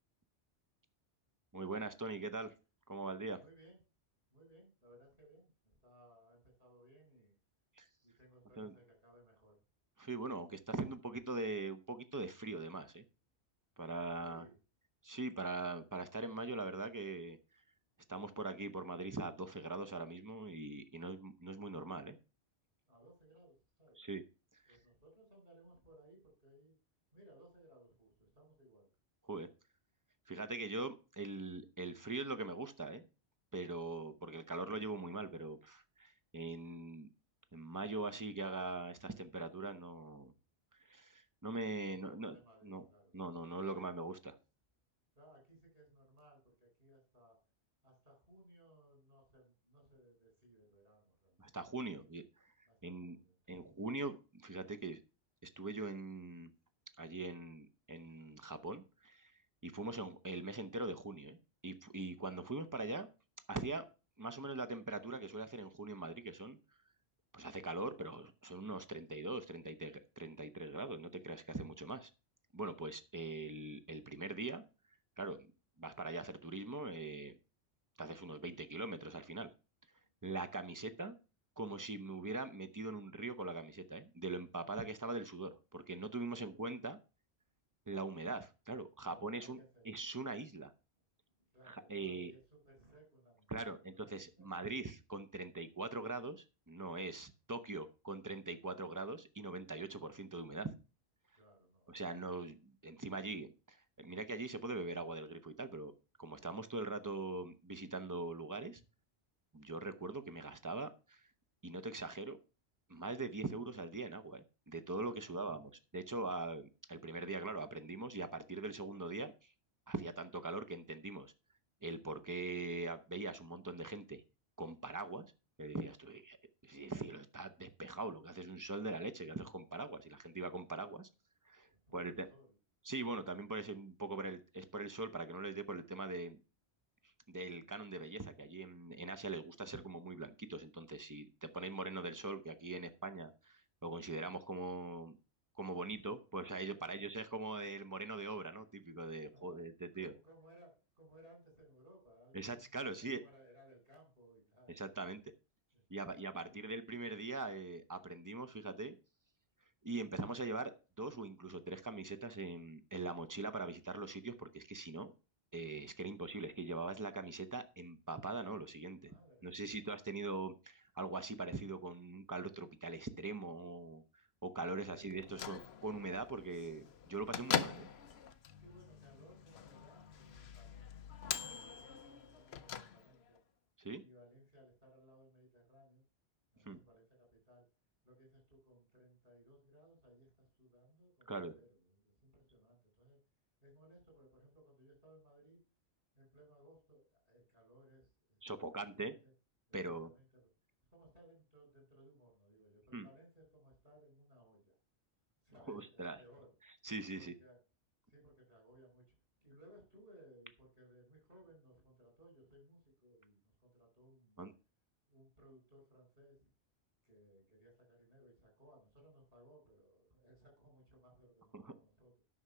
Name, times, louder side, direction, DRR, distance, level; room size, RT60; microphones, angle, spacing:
voice 1, 1.5-2.5 2.9-3.4 7.8-7.9 8.6-8.7 10.0-13.0 13.8-14.4 15.0-17.4 18.1-22.2 24.0-24.2 29.3-29.5 30.3-33.1 33.5-37.1 37.5-40.3 40.9-42.4 42.6-42.8 43.1-44.4 51.4-52.5 52.8-53.2 53.5-55.0 55.4-56.5 57.0-59.3 59.6-61.4 61.6-63.1 63.5-63.8 64.2-66.6 67.3-72.1 72.5-74.6 75.2-75.5 75.8-77.4 78.0-79.5 80.2-81.1 81.6-87.0 87.9-89.6 89.9-90.7 91.7-92.3 93.5-100.7 101.9-105.9 106.2-108.8 109.5-111.2 111.6-112.4 112.9-119.3 119.9-121.3 121.8-124.2 124.6-125.3 125.6-126.4 126.6-131.1 131.5-132.3 132.8-136.4 137.3-145.2 145.6-150.1 152.3-153.2 154.8-155.2 155.9-158.9 159.8-165.1 165.5-169.1 169.4-174.0 174.4-177.9 183.8-184.0 186.7-186.8 191.3-191.5 198.4-199.1 199.7-200.1 202.9-203.1 205.7-206.2 206.8-207.3 214.4-214.5 221.5-221.7, right 3 dB, 20° right, 12 dB, 0.7 m, -42 dB
voice 2, 3.4-3.8 4.3-7.3 8.0-9.6 14.2-14.6 22.9-24.0 24.7-26.7 27.1-28.9 41.7-43.1 43.7-43.8 45.2-47.4 47.8-51.6 52.7-53.7 80.8-81.0 86.3-86.5 89.0-89.9 91.5-94.5 101.4-102.0 115.2-115.8 131.9-132.6 145.9-146.3 146.7-147.3 149.3-149.6 149.9-154.8 155.7-155.8 156.5-156.7 169.0-170.1 174.8-175.3 178.6-183.4 184.0-186.0 186.5-187.7 188.0-193.2 193.6-195.6 196.1-199.3 199.7-200.5 200.9-204.7 205.4-206.5 207.1-207.6 208.1-214.4 215.1-216.5 217.0-222.2, right 1 dB, 55° right, 1 dB, 5.8 m, -63 dB
Bell / Microwave oven, 175.1-183.4, left 7 dB, 70° left, 1.0 m, -43 dB
9.9 x 6.2 x 5.6 m, 0.33 s
omnidirectional pair, 1.1 m